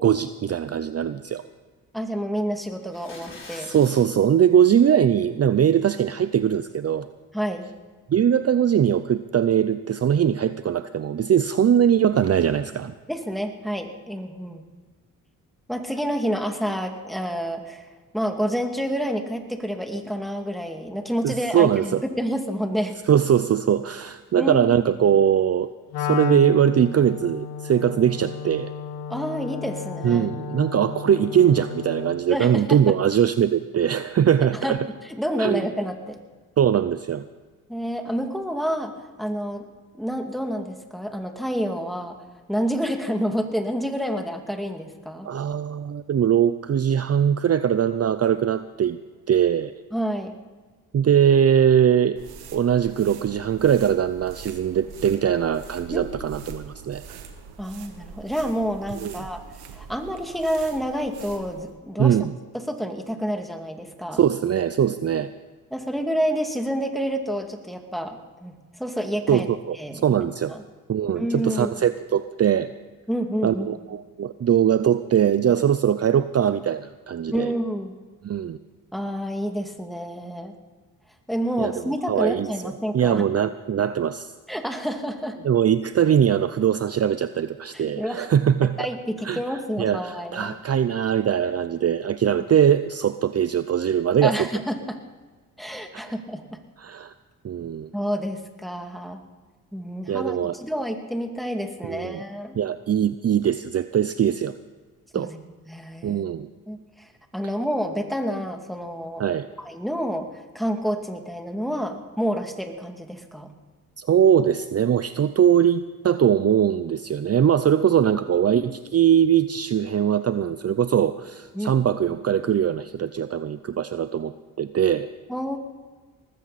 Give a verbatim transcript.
ごじみたいな感じになるんですよ。あ、じゃあもうみんな仕事が終わって。そうそうそう。んでごじぐらいになんかメール確かに入ってくるんですけど、はい。夕方ごじに送ったメールってその日に返ってこなくても別にそんなに違和感ないじゃないですか。ですね。はい。うんうん。まあ次の日の朝、あまあ午前中ぐらいに帰ってくればいいかなぐらいの気持ちでそう相なん手です作っよ。てますもんね。そうそうそうそう。だからなんかこう、それで割といっかげつ生活できちゃって、ああ、いいですうね。ん、なんか、あ、これいけんじゃんみたいな感じで、だんどんどん味を占めてって、どんどん長くなって。そうなんですよ。えー、あ、向こうは、あの、なん、どうなんですか？あの、太陽は何時ぐらいから昇って何時ぐらいまで明るいんですか？ああ、でもろくじはんくらいからだんだん明るくなっていって、はい。で、同じくろくじはんくらいからだんだん沈んでってみたいな感じだったかなと思いますね。ああ、なるほど。じゃあもうなんか、あんまり日が長いとずどううしてもずっん。と外にいたくなるじゃないですそうか。ですね、そうですね。だからそれぐらいで沈んでくれると、ちょっとやっぱ、うんそろそろ家帰っそうそうそう、て、そうみたなんですよ。いな。ううん、ちょっとサンセん。ット撮って、うんうあんの、動画撮って、じゃあそろそろ帰ろっか、みたいな感じうん。で。うん。うん。ああ、いいですね。え、いや、もう住でもハみたくなっちゃいワイいいですよ。ませんいや、もうか？な、なってます。でも行くたびにあの不動産調べちゃったりとかしうて、わ、高いって聞きますいよ、や、ハワイ。高いなーみたいな感じで諦めて、そっとページを閉じるまでが正解ですね。うん。そうですか。うん、いや、ハワイ一でも、度は行ってみたいですうん。ね。いや、いい、いいですよ。絶対好きですよ。そうですと。うね。ん。あの、もうベタな、その、はい。ハワイの観光地みたいなのは網羅してる感じですか？そうですね。もう一通り行ったと思うんですよね。まあ、それこそなんかこう、ワイキキビーチ周辺は多分、それこそうん。さんぱくよっかで来るような人たちが多分行く場所だと思ってて、お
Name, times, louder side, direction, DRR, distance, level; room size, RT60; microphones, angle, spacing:
voice 1, 0.0-1.4 3.6-7.1 8.1-12.9 21.2-22.0 23.1-25.7 26.0-28.7 30.0-34.8 35.4-35.7 36.6-37.2 45.2-49.0 49.3-49.7 50.9-52.2 52.5-57.0 59.0-59.3 62.0-62.3 64.1-65.3 69.3-69.8 70.0-70.5 70.9-72.7 73.4-77.5 78.2-78.6 81.6-81.8 82.1-84.3 85.4-88.9 89.2-89.4 89.8-94.5 96.8-97.1 97.4-97.9 100.1-100.5 101.8-102.2 102.6-104.5 105.1-105.3 106.0-106.5 109.2-109.5 114.0-125.1, right 9 dB, 40° right, 13 dB, 0.6 m, -21 dB
voice 2, 1.9-3.7 4.9-5.0 7.3-7.7 13.1-14.6 15.7-17.9 18.1-23.0 24.4-24.7 29.1-30.3 32.3-32.8 34.5-34.7 35.2-36.2 37.7-38.9 39.2-39.7 40.0-42.2 42.5-45.3 49.9-50.4 55.9-56.0 57.6-59.4 59.7-62.2 62.5-64.2 65.7-69.5 69.7-70.0 70.5-70.6 71.1-71.7 73.1-73.7 77.3-77.9 78.9-80.5 81.3-83.2 84.5-85.4 87.7-88.3 88.8-90.6 94.2-95.0 95.6-96.6 97.9-99.2 99.7-102.6 105.1-105.4 105.7-106.3 106.7-109.2 109.6-113.5 121.5-121.8 125.3-125.6, equal, ahead, 4 dB, 2.4 m, -28 dB
sound 1, 2.8-4.1, left 2 dB, 35° left, 5.1 m, -43 dB
Wind instrument woodwind instrument, 25.9-32.3, left 7 dB, 75° left, 0.9 m, -33 dB
sound 2, 52.2-61.7, right 5 dB, 90° right, 1.5 m, -43 dB
19.0 x 15.0 x 4.2 m, 1.4 s
cardioid pair, 65°, 37 cm